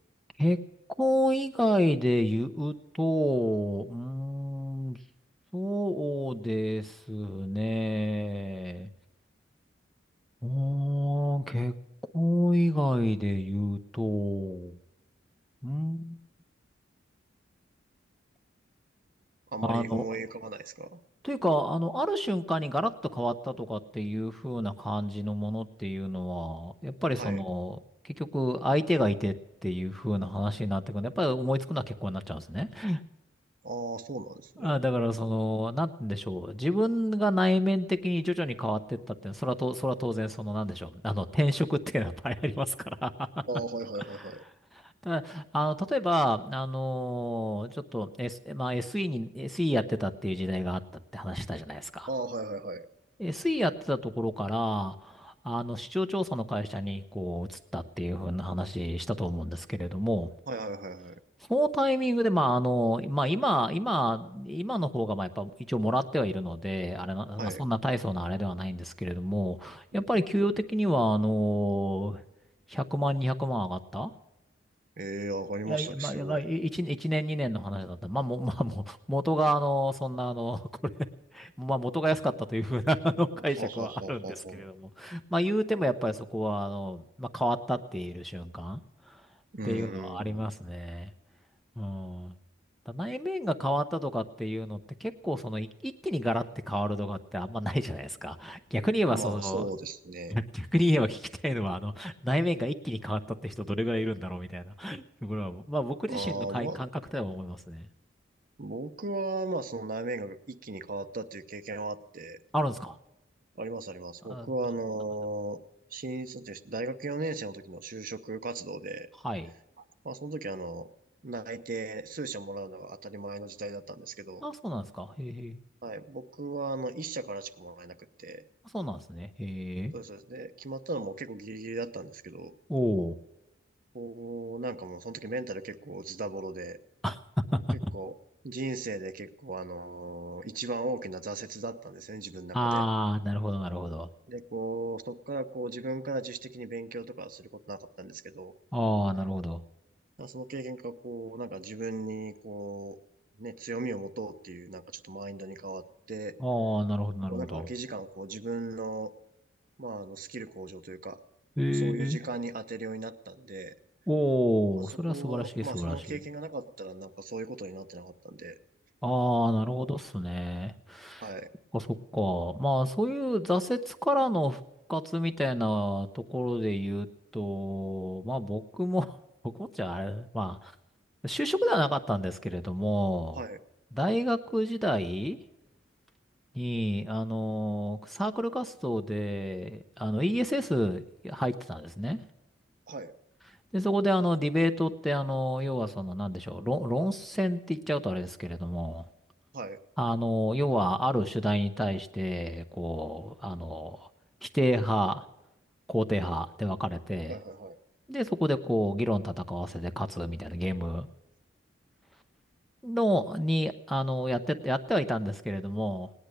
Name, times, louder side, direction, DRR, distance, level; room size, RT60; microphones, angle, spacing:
voice 1, 1.0-5.0 5.5-8.9 10.4-11.7 12.1-14.8 15.6-16.2 19.6-20.0 21.2-27.8 28.0-29.3 29.6-33.0 34.6-43.1 45.0-50.8 51.1-52.1 53.2-60.3 61.5-72.2 72.7-74.1 75.7-80.9 81.3-84.2 84.5-88.8 89.1-89.2 89.6-91.1 91.8-92.3 92.9-99.7 100.3-107.9 112.5-113.0 114.3-114.5 119.2-119.5 124.4-125.6 128.7-129.9 132.7-133.2 137.0-137.2 137.5-137.6 142.5-144.1 148.7-149.6 156.4-157.7 161.6-162.2 164.1-166.0 169.0-171.3 171.7-171.9 172.1-174.6 174.9-177.1 177.3-179.1 179.4-180.7 181.2-183.4 183.9-185.4 186.5-192.2 193.7-199.1 200.0-204.1 204.4-205.2 205.9-207.3 208.1-211.1 212.8-216.1, equal, ahead, 8 dB, 0.7 m, -29 dB
voice 2, 19.5-21.0 27.1-27.4 33.6-34.8 43.5-44.4 52.1-52.8 60.5-61.2 67.4-67.6 69.9-70.0 75.0-76.4 83.5-84.6 89.5-90.5 99.1-100.4 106.1-106.8 108.6-112.4 113.6-115.6 115.9-119.1 119.8-120.9 121.2-124.4 125.8-128.4 129.9-132.5 133.9-136.8 137.9-138.1 138.4-142.8 144.3-148.5 150.2-153.0 153.4-156.3 157.3-159.1 159.8-161.2 161.7-163.7 164.8-168.6 171.2-171.5 183.4-183.6 192.9-193.1 199.5-199.8 207.3-207.8, right 2 dB, 45° right, 10 dB, 0.8 m, -37 dB
18.5 x 10.5 x 6.4 m, 0.89 s
head